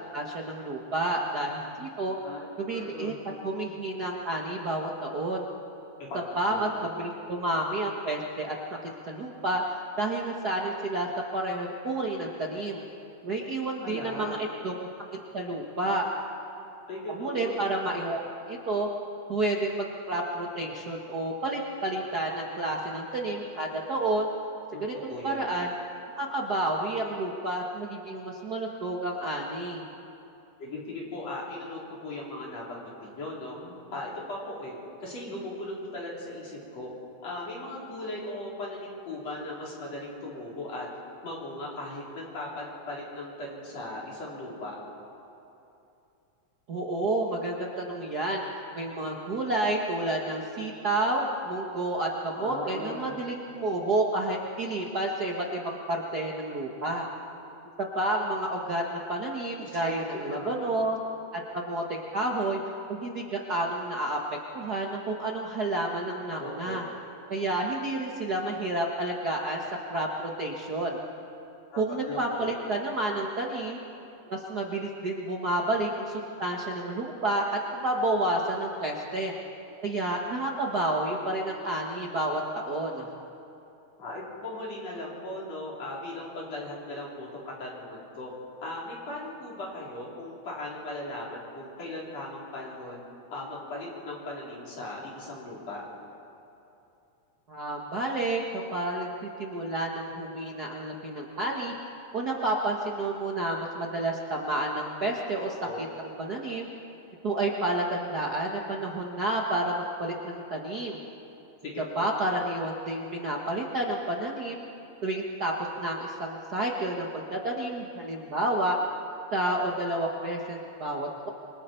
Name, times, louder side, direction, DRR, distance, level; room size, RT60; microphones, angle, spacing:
voice 1, 0.1-2.2 2.6-3.1 3.4-5.5 6.3-8.6 8.8-9.6 10.0-12.8 13.2-14.7 15.3-16.0 17.1-18.2 18.5-18.9 19.3-24.3 24.8-25.7 26.1-29.8 46.7-48.5 48.7-57.1 57.8-61.0 61.3-62.6 62.9-64.2 64.5-66.8 67.3-71.0 71.8-73.8 74.3-77.5 77.7-79.3 79.8-83.1 97.5-101.7 102.1-106.7 107.2-111.0 111.9-114.6 115.0-118.8 119.3-121.3, right 2 dB, 45° right, -1 dB, 1.4 m, -30 dB
voice 2, 2.2-3.2 6.1-6.9 13.8-14.4 16.9-17.6 24.7-24.8 25.1-25.4 30.6-34.7 35.0-36.9 37.2-40.9 41.2-44.8 52.3-53.2 59.6-60.7 66.4-66.8 71.7-71.8 72.1-72.6 84.0-88.3 88.6-93.0 93.3-95.9 105.3-105.9 111.6-112.1, left 2 dB, 60° left, -4 dB, 5.0 m, -38 dB
26.5 x 24.5 x 4.5 m, 2.8 s
omnidirectional pair, 3.4 m